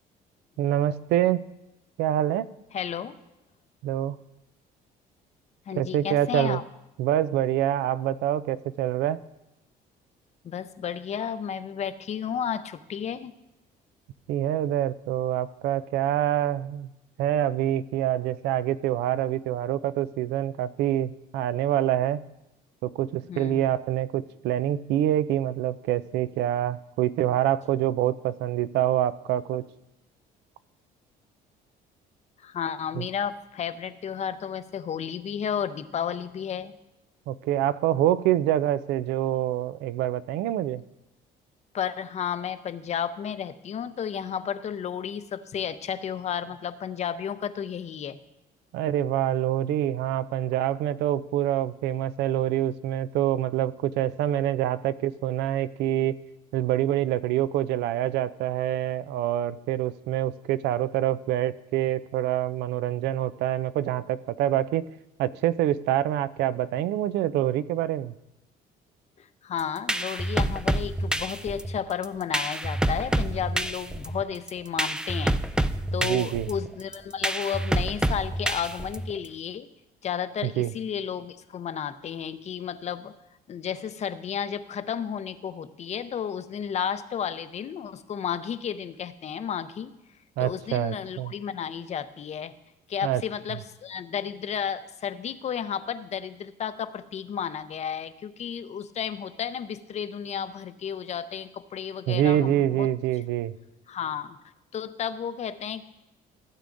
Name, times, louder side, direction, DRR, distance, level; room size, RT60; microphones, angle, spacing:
voice 1, 0.6-1.4 2.0-2.5 3.8-4.2 5.8-6.6 7.0-9.2 14.3-16.9 17.2-22.2 22.8-29.6 33.0-33.1 37.3-40.8 48.7-56.2 56.5-64.9 65.2-68.1 76.0-76.5 80.4-80.7 90.4-91.3 93.0-93.2 102.1-103.5, right 12 dB, 85° right, 15 dB, 0.4 m, -26 dB
voice 2, 2.7-3.1 5.7-6.6 10.4-13.3 23.3-23.7 32.4-36.7 41.7-48.2 69.2-79.7 80.0-83.1 83.5-89.9 90.4-92.5 92.9-102.9 103.9-104.4 104.7-105.8, left 8 dB, 40° left, 12 dB, 0.6 m, -32 dB
sound 1, 69.6-79.3, right 1 dB, 5° right, 0.3 m, -28 dB
16.0 x 8.2 x 2.6 m, 0.92 s
cardioid pair, 110°, 17 cm